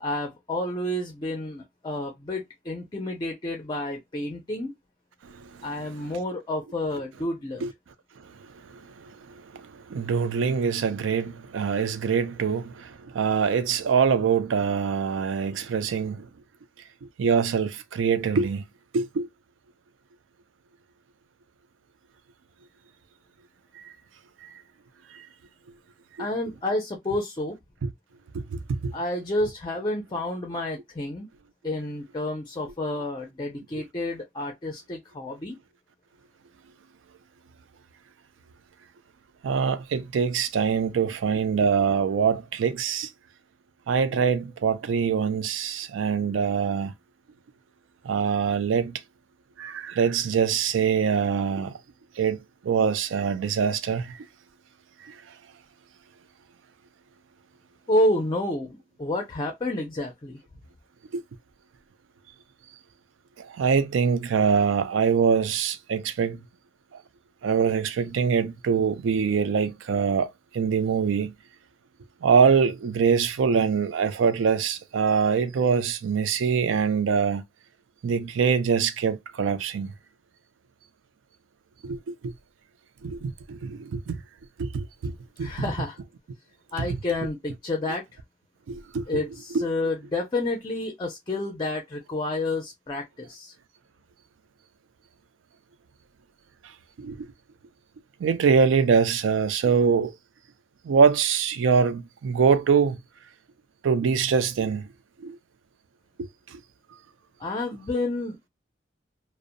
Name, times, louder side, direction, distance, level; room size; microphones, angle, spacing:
voice 1, 0.0-4.7 5.6-7.6 26.2-27.6 28.9-31.3 31.6-35.6 57.9-60.4 85.4-86.0 86.7-88.0 89.1-93.5 107.4-108.5, left 1 dB, 25° left, 0.4 m, -29 dB
voice 2, 5.2-6.2 7.6-7.7 8.2-16.3 17.0-18.6 18.9-19.3 23.7-23.9 24.4-24.5 25.1-25.3 26.2-26.3 27.8-27.9 28.3-28.9 39.4-43.1 43.9-46.9 48.0-49.0 49.6-51.8 52.2-54.2 55.0-55.2 61.1-61.2 63.4-66.4 66.9-67.0 67.4-71.3 72.2-77.4 78.0-79.9 81.8-82.3 83.0-84.2 84.6-85.5 86.8-86.9 88.7-89.1 89.5-89.7 97.0-97.3 98.2-100.1 100.8-103.0 103.8-104.9 105.2-105.4 106.2-106.6, right 6 dB, 90° right, 0.4 m, -24 dB
2.5 x 2.0 x 2.4 m
head